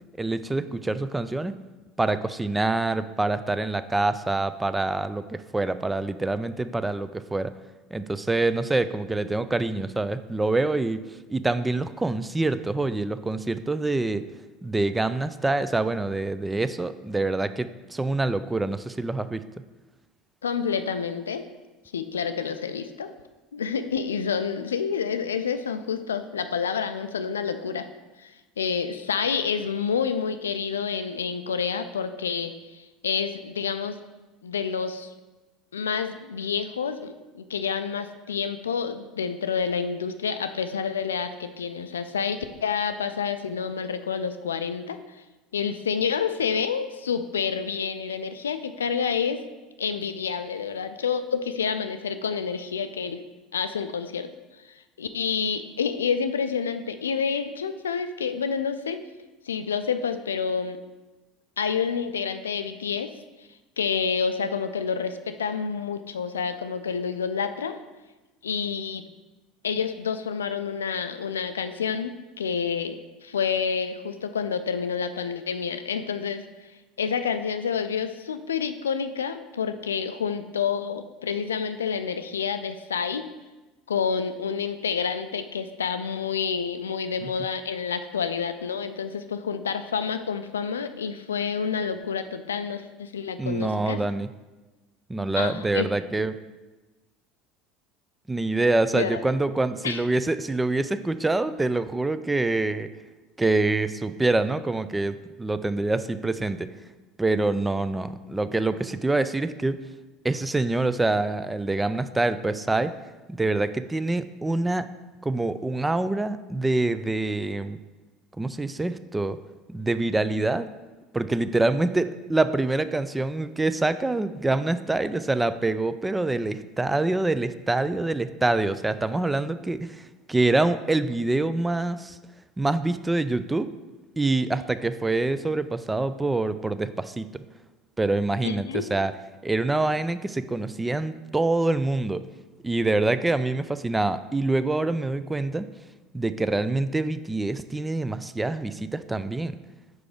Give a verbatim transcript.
el hecho de escuchar sus canciones para cocinar, para estar en la casa, para lo que fuera, para literalmente para lo que fuera. Entonces, no sé, como que le tengo cariño, ¿sabes? Lo veo y, y también los conciertos, oye, los conciertos de, de Gangnam Style, o sea, bueno, de, de eso, de verdad que son una locura, no sé si los has visto. Completamente. Sí, claro que los he visto. Y son, sí, es, es eso, justo la palabra, ¿no? Son una locura. Eh, Psy es muy, muy querido en, en Corea porque es, digamos, de los más viejos que llevan más tiempo dentro de la industria a pesar de la edad que tiene. O sea, Psy ya pasa, si no mal recuerdo, los cuarenta. El señor se ve súper bien y la energía que carga es envidiable, de verdad. Yo quisiera amanecer con la energía que él hace un concierto. Y, y es impresionante. Y de hecho, ¿sabes qué? Bueno, no sé si lo sepas, pero hay un integrante de B T S que, o sea, como que lo respeta mucho, o sea, como que lo idolatra. Y ellos dos formaron una, una canción que fue justo cuando terminó la pandemia. Entonces, esa canción se volvió súper icónica porque juntó precisamente la energía de Psy con un integrante que está muy, muy de moda en la actualidad, ¿no? Entonces fue juntar fama con fama y fue una locura total, no sé si la No, conozcas. Dani, no la, Ah, de verdad ok. que ni idea. O sea, yo Ya. cuando, cuando si lo hubiese, si lo hubiese escuchado, te lo juro que, que supiera, ¿no? Como que lo tendría así presente. Pero no, no. Lo que, lo que sí te iba a decir es que ese señor, o sea, el de Gamma Style, pues Psy, de verdad que tiene una, como un aura de, de, ¿cómo se dice esto? De viralidad. Porque literalmente la primera canción que saca, Gangnam Style, o sea, la pegó, pero del estadio, del estadio, del estadio. O sea, estamos hablando que, que era un- el video más, más visto de YouTube y hasta que fue sobrepasado por, por Despacito. Pero imagínate, o Mm. sea, era una vaina que se conocía en todo el mundo. Y de verdad que a mí me fascinaba. Y luego ahora me doy cuenta de que realmente B T S tiene demasiadas visitas también.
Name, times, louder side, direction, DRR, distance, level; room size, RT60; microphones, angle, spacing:
voice 1, 0.2-1.6 2.0-7.5 7.9-11.0 11.3-14.3 14.6-19.4 87.2-87.3 93.4-94.3 95.1-96.4 98.3-102.9 103.4-106.7 107.2-109.8 110.2-112.9 113.3-114.9 115.2-117.8 118.4-119.4 119.7-120.7 121.1-132.2 132.6-133.7 134.2-137.4 138.0-139.1 139.4-142.2 142.6-145.7 146.1-149.6, right 2 dB, 10° right, 12 dB, 0.3 m, -25 dB
voice 2, 20.4-21.4 21.9-23.1 23.5-27.9 28.2-28.3 28.6-34.0 34.4-35.1 35.7-45.0 45.5-49.4 49.8-53.2 53.5-54.3 55.0-59.0 59.5-60.8 61.6-63.1 63.8-67.8 68.4-69.0 69.6-76.5 77.0-83.3 83.9-94.0 95.4-95.9 98.9-99.2 99.8-100.0 138.4-138.9, left 6 dB, 75° left, 10 dB, 0.3 m, -28 dB
4.8 x 4.7 x 5.1 m, 1.2 s
figure-of-eight pair, 65°, 0 cm